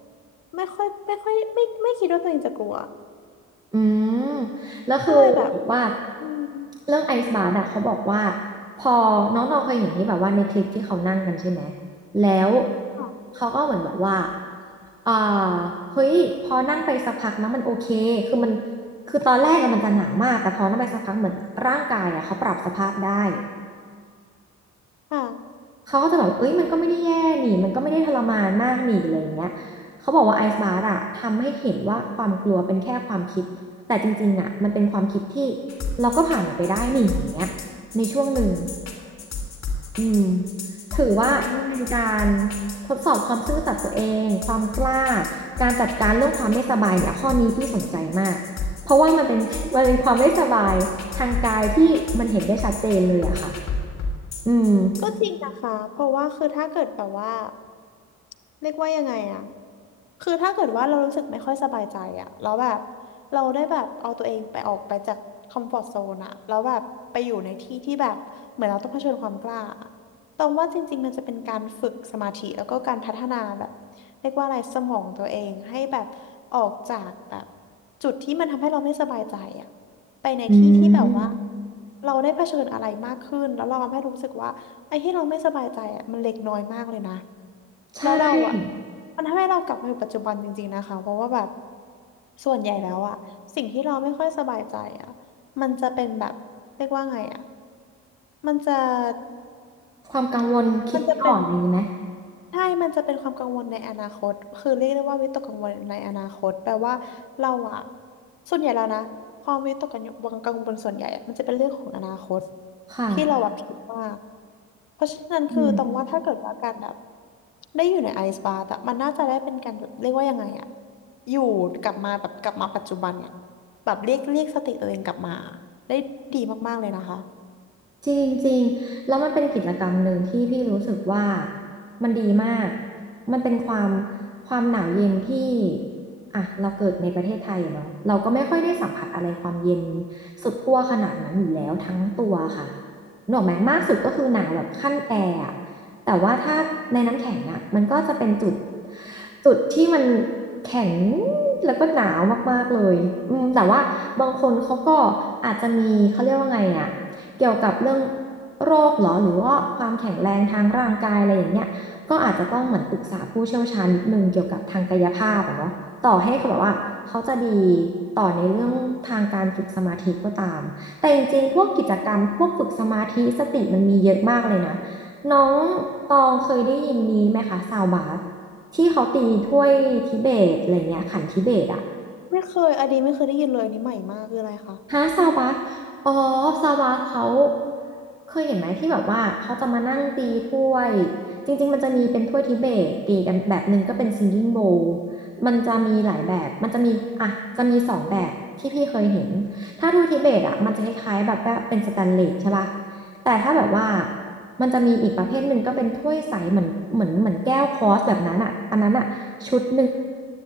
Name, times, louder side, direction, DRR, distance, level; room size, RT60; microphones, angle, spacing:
voice 1, 0.5-2.9 5.1-5.5 6.2-6.7 13.0-13.1 25.1-25.4 41.2-41.8 55.0-57.5 58.6-59.5 60.2-62.8 63.3-65.2 65.5-66.9 67.1-68.2 68.6-69.9 70.4-73.7 74.2-76.1 76.5-77.5 78.0-79.7 80.2-81.3 82.0-84.6 84.9-87.2 88.0-88.6 89.2-91.5 92.4-93.2 93.6-95.2 95.6-96.3 96.8-97.5 98.4-99.2 100.9-101.5 102.5-107.8 108.5-109.1 109.4-112.4 113.2-113.5 113.9-114.2 115.0-117.0 117.7-120.7 121.3-123.3 123.9-125.6 125.9-127.2 182.3-184.8, left 13 dB, 90° left, 14 dB, 0.7 m, -25 dB
voice 2, 3.7-5.9 6.9-8.4 8.8-11.7 12.1-12.7 13.3-14.3 15.1-18.6 19.1-23.4 25.9-33.5 33.9-35.6 36.0-37.5 37.9-38.7 40.0-40.5 40.9-42.5 42.8-48.4 48.9-53.6 54.5-54.9 80.5-81.3 87.9-88.7 100.0-101.9 112.9-113.2 115.5-115.8 128.0-131.5 132.0-132.7 133.3-134.1 134.5-135.8 136.3-142.7 143.3-145.5 146.1-148.6 148.9-150.3 150.6-158.1 158.6-165.7 166.0-178.2 178.7-181.8 184.9-187.5 188.3-204.1 204.6-209.9, right 2 dB, 15° right, 4 dB, 1.0 m, -21 dB
sound 1, 35.7-55.0, left 4 dB, 60° left, 3.2 m, -30 dB
13.0 x 10.0 x 9.5 m, 2.1 s
cardioid pair, 90°, 30 cm